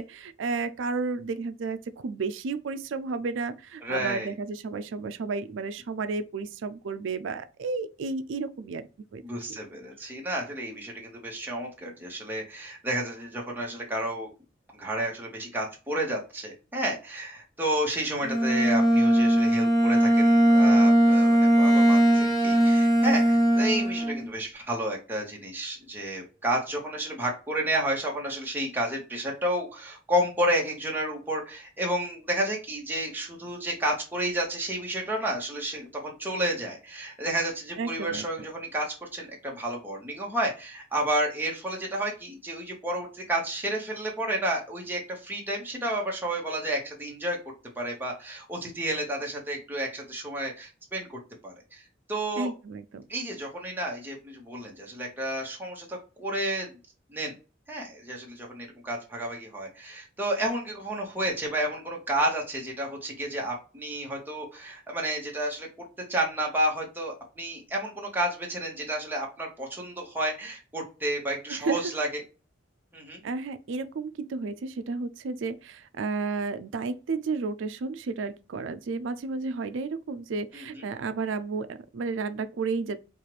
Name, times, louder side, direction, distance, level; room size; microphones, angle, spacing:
voice 1, 0.0-8.9 9.1-9.2 9.5-9.6 37.8-38.3 52.4-53.0 71.5-71.9 73.2-83.0, right 4 dB, 70° right, 0.4 m, -32 dB
voice 2, 3.8-4.3 9.2-14.3 14.7-47.4 47.8-51.8 52.1-52.5 53.1-56.8 57.1-57.4 57.7-72.1 72.9-73.2 80.5-80.8, right 1 dB, 10° right, 1.2 m, -31 dB
Bowed string instrument, 18.2-24.3, equal, 20° left, 0.8 m, -20 dB
4.5 x 2.4 x 3.1 m
head